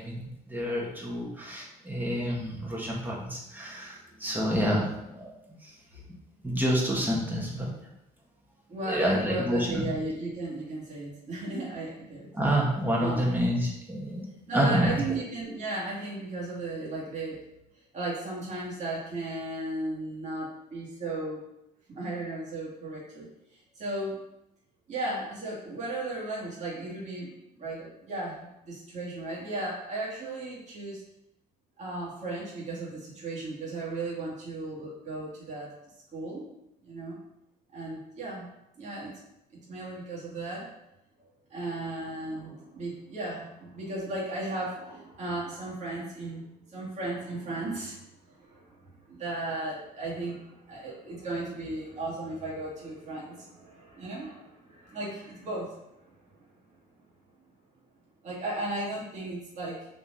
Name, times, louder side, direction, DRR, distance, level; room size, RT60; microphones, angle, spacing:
voice 1, 0.0-5.3 5.6-5.7 6.4-7.7 8.9-10.0 12.3-14.2 14.5-15.0, equal, 10° right, -3 dB, 1.8 m, -28 dB
voice 2, 8.7-12.3 13.0-13.4 14.5-17.4 17.9-21.4 21.9-24.2 24.9-31.0 31.8-35.7 36.1-36.4 36.8-37.2 37.7-38.5 38.8-39.1 39.5-40.7 41.5-56.5 58.2-59.8, right 2 dB, 45° right, -5 dB, 2.3 m, -36 dB
5.7 x 4.4 x 3.9 m, 0.85 s
cardioid pair, 110°, 17 cm